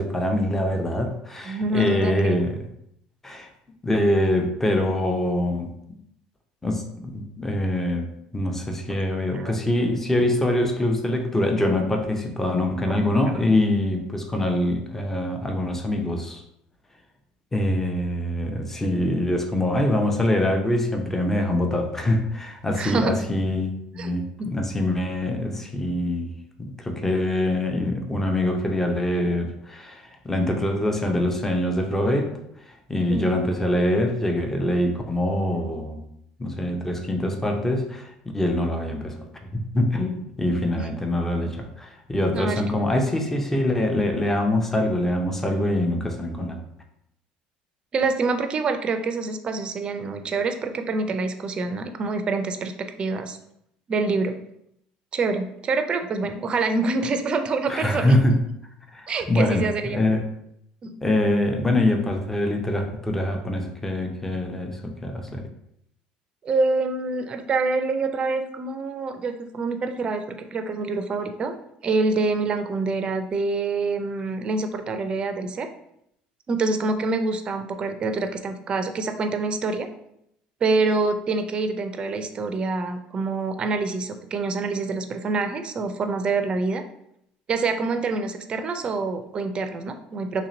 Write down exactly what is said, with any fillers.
para mí, la verdad. Ok. Eh, eh, pero os- eh, no sé si he oído, pues sí, sí he visto varios clubes de lectura. Yo no he participado nunca en alguno y pues con al- eh, algunos amigos. Eh, sí, es como, ay, vamos a leer algo y siempre me dejan botado. Así, así, así me, sí, creo que un amigo quería leer La interpretación de los sueños de Freud y yo la Mm. empecé a leer, llegué, leí como, no sé, tres quintas partes y él no lo había empezado. Y finalmente no lo leyó. Y A otros ver, son como, ay, sí, sí, sí, le, le- leamos algo, leamos algo y nunca salen con nada. qué lástima porque igual creo que esos espacios serían muy chéveres porque permite la discusión, ¿no? Y como diferentes perspectivas del libro. Chévere, chévere, pero pues bueno, ojalá encuentres pronto una persona que sí sea Bueno, serio. eh, eh, bueno, y aparte de literatura japonesa, ¿qué, qué lees o qué has leído? Em, ahorita leí otra vez como, yo esta es como mi tercera vez porque creo que es mi libro favorito, el de Milan Kundera de mm, La insoportable levedad del ser. Entonces como que me gusta un poco la literatura que está enfocada a eso, quizá cuenta una historia, pero tiene que ir dentro de la historia como análisis o pequeños análisis de los personajes o formas de ver la vida, ya sea como en términos externos o, o internos, ¿no? Muy propios.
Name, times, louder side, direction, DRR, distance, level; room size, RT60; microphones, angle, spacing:
voice 1, 0.0-2.6 3.2-3.5 3.8-5.7 6.6-16.4 17.5-26.3 26.6-32.3 32.6-36.0 36.4-39.2 39.5-46.6 57.7-58.4 58.9-60.2 60.9-65.4, left 1 dB, 10° left, 3 dB, 0.6 m, -24 dB
voice 2, 1.4-2.4 9.3-9.6 12.8-12.9 22.8-23.1 24.0-24.1 24.4-24.5 33.1-33.3 40.8-40.9 42.3-43.1 47.9-53.4 53.9-54.3 55.1-58.2 59.1-60.0 60.8-60.9 66.4-71.5 71.8-75.7 76.5-79.9 80.6-86.8 87.5-90.5, right 3 dB, 35° right, 7 dB, 0.4 m, -26 dB
3.1 x 2.9 x 3.9 m, 0.76 s
supercardioid pair, 105°, 3 cm